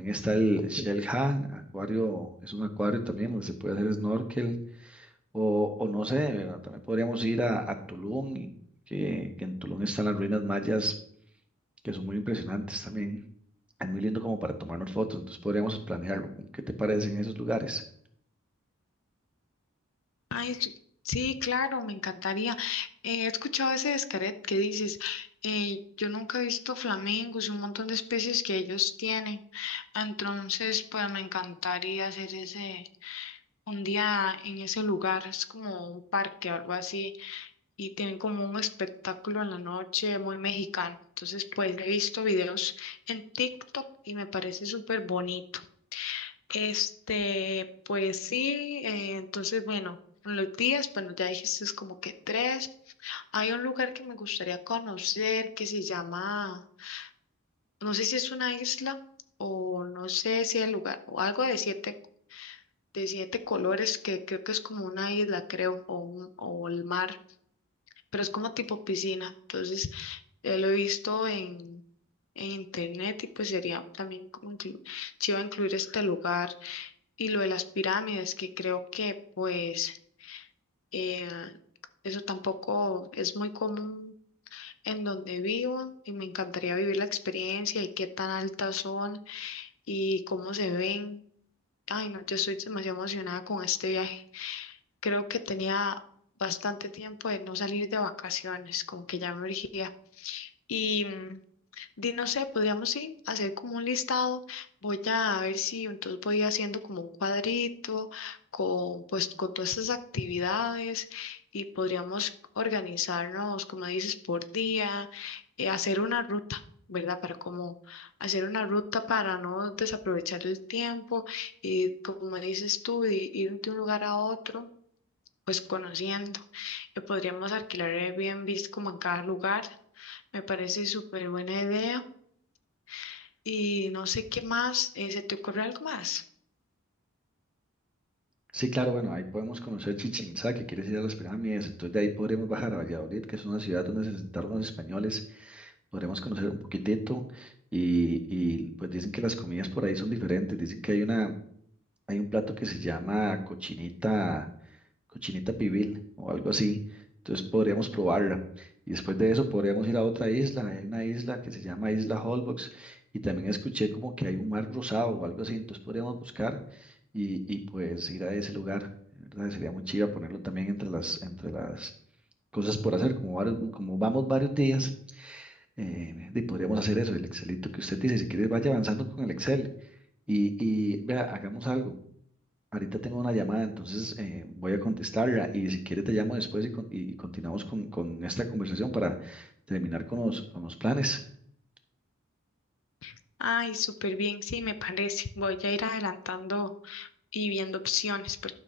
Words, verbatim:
Está el Shell Ha, acuario, es un acuario también donde se puede hacer snorkel, o, o no sé, ¿verdad? También podríamos ir a, a Tulum, y que, que en Tulum están las ruinas mayas, que son muy impresionantes también. Es muy lindo como para tomarnos fotos, entonces podríamos planearlo. ¿Qué te parece en esos lugares? Ay, sí, claro, me encantaría. Eh, he escuchado ese descaret que dices, eh, yo nunca he visto flamingos y un montón de especies que ellos tienen. Entonces, pues me encantaría hacer ese, un día en ese lugar. Es como un parque o algo así. Y tienen como un espectáculo en la noche muy mexicano. Entonces, pues he visto videos en TikTok y me parece súper bonito. Este, pues sí, eh, entonces bueno, los días, bueno, ya dijiste es como que tres. Hay un lugar que me gustaría conocer que se llama, no sé si es una isla o no sé si el lugar, o algo de siete, de siete colores, que creo que es como una isla, creo, o, un- o el mar, pero es como tipo piscina. Entonces, eh, lo he visto en, en internet y pues sería también como inclu- chido incluir este lugar. Y lo de las pirámides, que creo que pues eh, eso tampoco es muy común en donde vivo y me encantaría vivir la experiencia y qué tan altas son y cómo se ven. Ay, no, yo estoy demasiado emocionada con este viaje. Creo que tenía bastante tiempo de no salir de vacaciones, como que ya me urgía. Y mm, di, no sé, podríamos sí hacer como un listado. Voy a ver si entonces voy haciendo como un cuadrito con, pues, con todas estas actividades y podríamos organizarnos, como dices, por día, eh, hacer una ruta, ¿verdad? Para como hacer una ruta para no desaprovechar el tiempo y como dices tú, de ir de un lugar a otro pues conociendo. Eh, podríamos alquilar Airbnb como en cada lugar. Me parece súper buena idea. Y no sé qué más. Eh, ¿se te ocurre algo más? Sí, claro, bueno, ahí podemos conocer Chichén Itzá, que quiere ir a las pirámides, entonces de ahí podremos bajar a Valladolid, que es una ciudad donde se asentaron los españoles, podremos conocer un poquitito y, y, pues dicen que las comidas por ahí son diferentes, dicen que hay una, hay un plato que se llama cochinita, cochinita pibil o algo así, entonces podríamos probarla y después de eso podríamos ir a otra isla, hay una isla que se llama Isla Holbox y también escuché como que hay un mar rosado o algo así, entonces podríamos buscar y, y, pues ir a ese lugar, ¿verdad? Sería muy chido ponerlo también entre las, entre las cosas por hacer, como, varios- como vamos varios días, eh, y podríamos hacer eso, el Excelito que usted dice, si quieres vaya avanzando con el Excel y, y vea, hagamos algo. Ahorita tengo una llamada, entonces eh, voy a contestarla y si quieres te llamo después y, con- y continuamos con, con esta conversación para terminar con los, con los planes. Ay, súper bien, sí, me parece. Voy a ir adelantando y viendo opciones, porque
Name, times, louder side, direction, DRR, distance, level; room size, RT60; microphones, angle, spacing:
voice 1, 0.0-4.6 4.8-5.1 5.3-8.5 8.9-10.9 11.8-13.2 13.8-17.8 138.5-151.3 152.1-154.5 155.2-156.8 157.2-168.9 169.3-171.9 172.5-179.7 180.3-182.0 182.7-191.2, right 1 dB, 5° right, 5 dB, 0.9 m, -30 dB
voice 2, 20.3-20.7 21.0-33.4 33.7-37.5 37.8-45.7 45.9-50.0 50.2-52.7 53.0-57.1 57.8-59.0 59.4-61.9 62.3-62.6 62.9-67.2 68.1-71.8 72.4-76.9 77.2-80.5 80.9-81.6 82.0-84.1 84.5-91.2 91.9-94.8 95.0-96.0 96.4-99.9 100.2-101.4 101.8-112.3 112.6-116.6 116.9-124.7 125.5-132.0 132.9-136.2 193.0-193.1 193.4-198.5, left 4 dB, 70° left, 12 dB, 0.6 m, -31 dB
12.0 x 6.1 x 4.4 m, 0.66 s
head